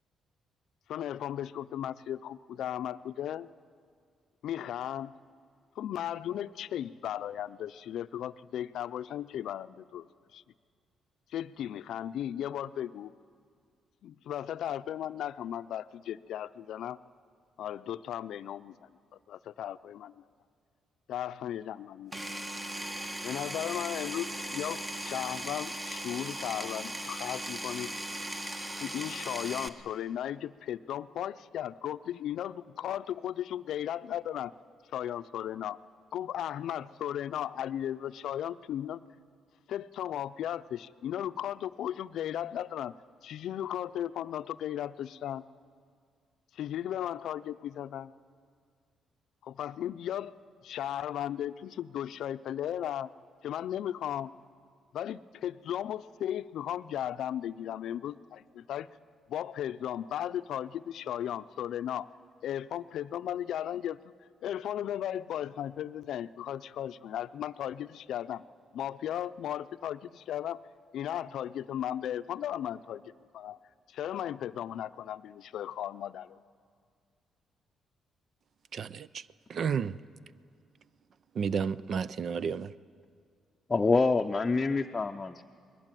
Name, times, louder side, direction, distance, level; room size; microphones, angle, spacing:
voice 1, 0.9-3.5 4.4-5.1 5.8-10.4 11.3-13.1 14.0-17.0 17.6-18.9 19.3-20.1 21.1-22.3 23.2-27.9 28.8-34.5 34.9-35.8 36.1-39.0 39.7-42.9 43.2-45.4 46.5-48.1 49.4-50.3 50.6-53.1 53.4-54.3 54.9-58.9 59.3-62.1 62.4-64.0 64.4-68.4 68.7-70.6 70.9-73.6 73.9-76.4, left 11 dB, 75° left, 0.5 m, -36 dB
Power tool, 22.1-29.7, right 1 dB, 20° right, 1.4 m, -38 dB
voice 2, 78.7-79.1 79.5-79.9 81.4-82.7, right 6 dB, 55° right, 0.5 m, -31 dB
voice 3, 83.7-85.4, left 3 dB, 25° left, 0.6 m, -26 dB
20.5 x 20.5 x 9.1 m
cardioid pair, 90°, 0 cm